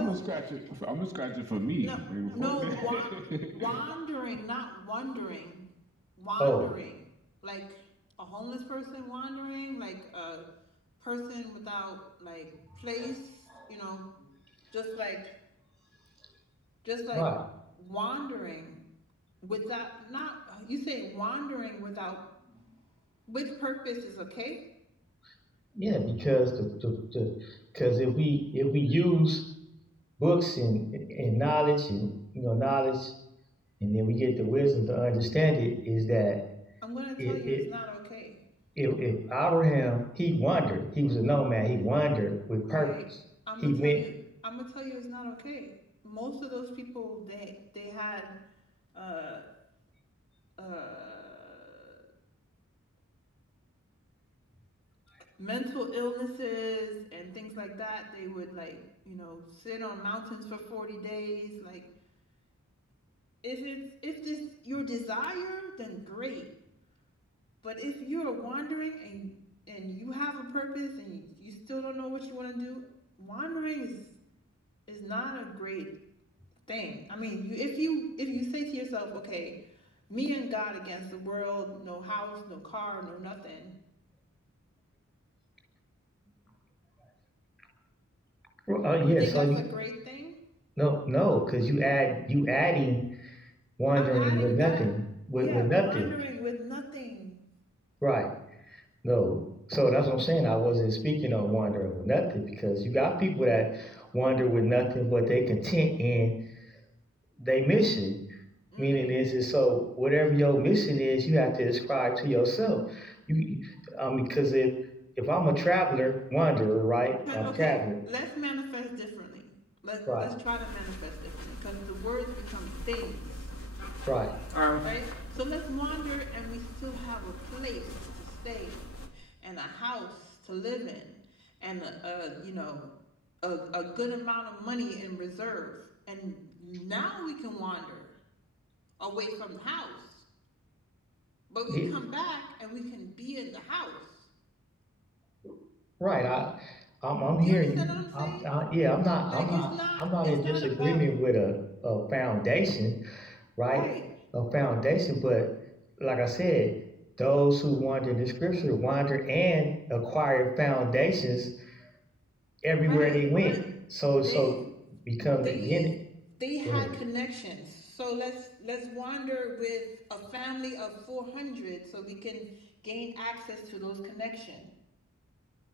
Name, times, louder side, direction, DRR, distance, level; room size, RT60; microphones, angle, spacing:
voice 1, 0.0-4.0, right 1 dB, 15° right, 3 dB, 2.2 m, -35 dB
voice 2, 2.3-3.1 3.5-5.7 6.2-6.9 7.4-7.8 8.2-10.5 11.0-12.5 12.8-14.3 14.7-15.3 16.8-17.3 17.8-18.8 19.4-22.2 23.3-24.6 36.8-38.4 42.6-43.1 43.5-44.1 44.4-45.7 46.0-48.4 48.9-49.5 50.6-52.0 55.4-61.8 63.4-66.4 67.6-69.3 69.7-72.8 73.2-74.0 74.9-75.9 76.7-79.5 80.1-83.7 89.0-90.3 94.0-94.9 95.4-97.4 108.7-109.2 117.3-117.8 118.1-119.4 119.8-123.5 124.8-128.8 129.1-132.9 133.4-135.8 136.1-138.1 139.0-140.2 141.5-144.1 147.4-148.5 149.3-151.0 153.7-154.1 162.8-163.6 164.3-164.5 165.4-165.9 166.4-174.7, equal, 25° left, -1 dB, 3.7 m, -37 dB
voice 3, 25.7-29.4 30.2-32.1 32.3-33.1 33.8-36.4 37.2-37.6 38.8-42.9 43.6-44.0 88.7-89.6 90.8-93.3 93.8-95.0 95.3-96.1 98.0-98.3 99.0-99.4 99.7-106.3 107.4-108.4 108.8-114.7 115.2-118.0 120.1-120.3 124.1-124.3 141.7-141.9 145.4-145.5 146.0-151.5 151.8-153.9 154.3-155.5 156.0-156.7 157.2-161.5 162.6-163.5 163.9-164.5 165.1-165.9 166.7-166.9, right 1 dB, 5° left, 4 dB, 6.8 m, -27 dB
sound 1, 120.4-129.1, equal, 80° left, 3.9 m, -38 dB
23.5 x 13.5 x 8.6 m, 0.82 s
head